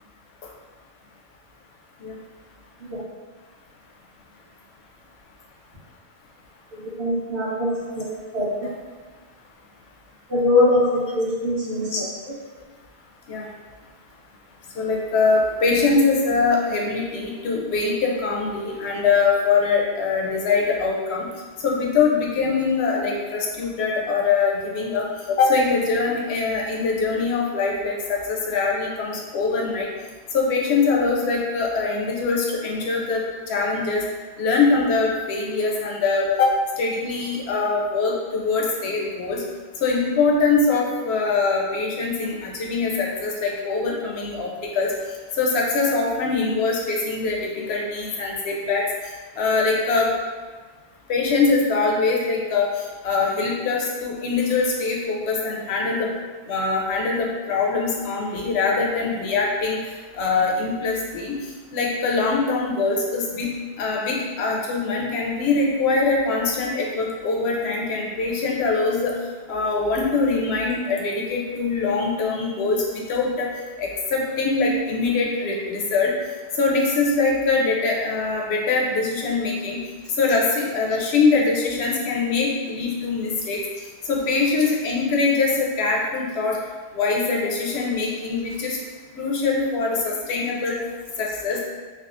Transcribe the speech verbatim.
Yeah. Yeah. Because now let's move further. The role of education is more subject. Yeah. So, like uh, patience is a ability to wait calmly and uh, for a, uh desired outcome. So, without becoming uh, like frustrated or uh, giving up. So, in the journey, uh, in the journey of life, like success rarely comes overnight. So, patience allows like uh, uh, individuals to ensure the challenges, learn from the failures, and uh, steadily uh, work towards their goals. So importance of uh, patience in achieving a success, like overcoming obstacles. So success often involves facing the difficulties and setbacks, uh, like uh, patience is always like uh, uh, helped us to individuals stay focused and handle the uh, handle the problems calmly rather than reacting uh, impulsively. Like the long-term goals, is big, uh, big achievement can be require a constant effort over time. Can patient allows uh, one to remain uh, dedicated to long-term goals without uh, accepting like immediate re- result. So next is like uh, data, uh, better decision making. So rushing, uh, rushing the decisions can make lead to mistakes. So patience encourages a careful thought, wiser decision making, which is crucial for sustainable success.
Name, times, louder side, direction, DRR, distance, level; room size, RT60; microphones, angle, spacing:
voice 1, 7.0-8.1 8.3-8.5 10.3-12.3, left 2 dB, 75° right, -7 dB, 1.2 m, -22 dB
voice 2, 14.7-21.3 21.6-29.9 30.3-33.2 33.5-34.0 34.4-39.4 39.8-44.9 45.4-48.8 49.4-50.1 51.1-56.1 56.5-59.8 60.1-61.3 61.7-63.5 63.8-69.1 69.5-73.5 73.8-76.1 76.5-79.8 80.1-83.6 84.0-86.6 86.9-88.8 89.1-90.8 91.2-91.6, left 4 dB, 70° left, -2 dB, 0.8 m, -23 dB
3.4 x 2.3 x 2.4 m, 1.4 s
omnidirectional pair, 1.1 m